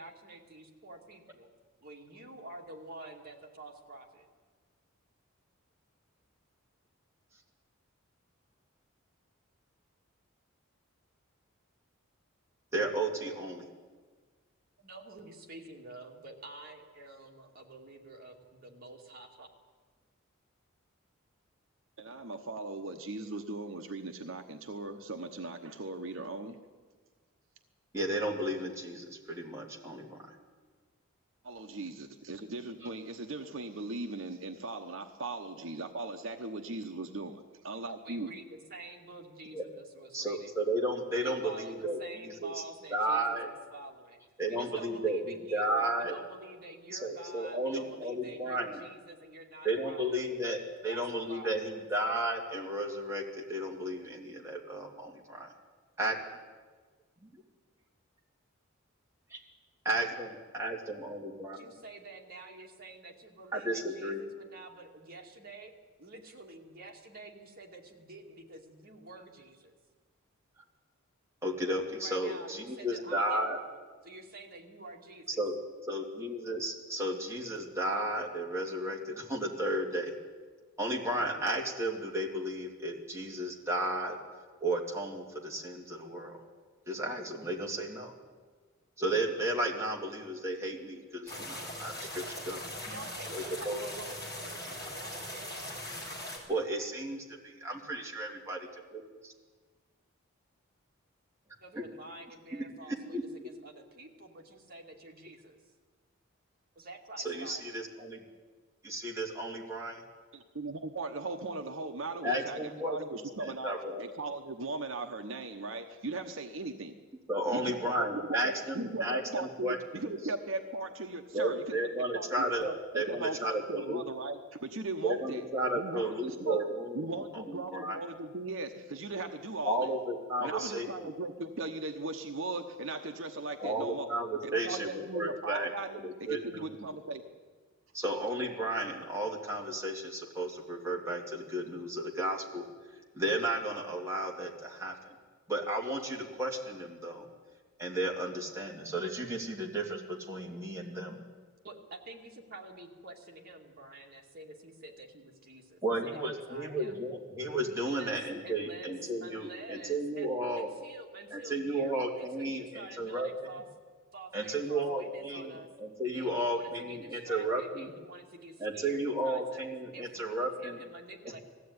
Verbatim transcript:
indoctrinate these poor people when you are the one that's a false prophet? They're O T only. I don't know who he's speaking of, but I am a believer of the Most High Father. And I'm going to follow what Jesus was doing, was reading the Tanakh and Torah, some of Tanakh and Torah reader own. Yeah, they don't believe in Jesus, pretty much, only Brian. Follow Jesus. It's a difference between it's a difference between believing and, and following. I follow Jesus. I follow exactly what Jesus was doing. Unlike we you. read the same book Jesus was so, reading. So they don't they don't believe that Jesus died. They don't believe that he died. So, so only only Brian. They don't believe that they don't believe that he died and resurrected. They don't believe any of that. Um, only Brian. Ask Ask them, ask them only Brian. You say that now you're saying that you believe I disagree. in Jesus, but now, but yesterday, literally yesterday, you said that you didn't because you were Jesus. Okay, okay. Right so now, Jesus died. So you're saying that you are Jesus. So, so Jesus, so Jesus died and resurrected on the third day. Only Brian, ask them, do they believe if Jesus died or atoned for the sins of the world? Just ask them. They're gonna say no. So they're, they're like non-believers. They hate me because I scripture. Well, it seems to be. I'm pretty sure everybody can witness. Because you're lying and bearing false witness against other people, but you say that you're Jesus. Was that Christ? So you see this only, you see this only Brian? The whole part, the whole point of the whole matter was that was you coming out and calling this woman out her name, right? You'd have to say anything. So only Brian, ask them, ask them questions. You could have kept that part to your sir. They're going to try to, they're going to try to kill the mother, right? But you didn't want that. You wanted to B S because you didn't have to do all, all that. Of and I was just trying to tell you that what she was and not to address her like that all no more. Conversation they get to do with the conversation. So only Brian, all the conversation is supposed to revert back to the good news of the gospel. They're not going to allow that to happen. But I want you to question them, though, and their understanding, so that you can see the difference between me and them. Well, I think you should probably be questioning him, Brian, as soon as he said that he was Jesus. Well, he was he was he was doing that until until you until you all until you all came interrupting until you all came until you all came interrupting until you all came interrupting.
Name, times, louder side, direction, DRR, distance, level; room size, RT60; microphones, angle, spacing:
voice 1, 0.0-1.5 1.8-4.3 14.8-19.5 38.0-40.5 41.2-44.2 44.4-50.3 50.9-51.8 61.5-65.7 66.0-69.8 72.0-73.5 74.0-75.4 92.9-95.8 101.6-105.6 106.8-107.6 151.6-155.8 156.3-156.9 157.9-158.2 158.4-158.9 159.2-160.3 160.5-163.7 164.1-165.7 166.1-169.6 169.9-171.4, right 2 dB, 45° right, 1 dB, 2.5 m, -48 dB
voice 2, 12.7-13.7 27.9-30.3 39.5-39.6 40.1-42.6 42.9-43.5 44.4-46.2 46.9-48.8 49.6-55.5 56.0-56.1 57.2-57.3 59.3-59.4 59.8-61.7 63.5-64.2 71.4-73.6 75.4-75.5 75.8-80.1 80.8-84.2 84.6-86.4 86.9-88.1 89.0-92.6 93.3-93.8 96.5-99.3 102.5-103.2 107.2-108.2 108.8-110.0 112.2-114.1 117.3-120.0 121.3-124.0 125.0-128.0 129.6-131.2 133.6-135.7 136.0-136.6 137.9-142.7 143.2-144.9 145.5-147.2 147.8-151.2 155.8-160.7 161.3-163.5 164.3-167.9 168.6-170.8, right 1 dB, 15° right, -2 dB, 2.6 m, -34 dB
voice 3, 22.0-26.6 31.4-38.3 110.3-117.0 117.5-125.4 125.7-126.6 126.9-129.9 130.4-134.1 134.4-137.3, right 2 dB, 65° right, 5 dB, 1.0 m, -38 dB
sound 1, 91.3-96.4, left 1 dB, 20° left, 4.8 m, -40 dB
20.0 x 15.0 x 9.6 m, 1.5 s
head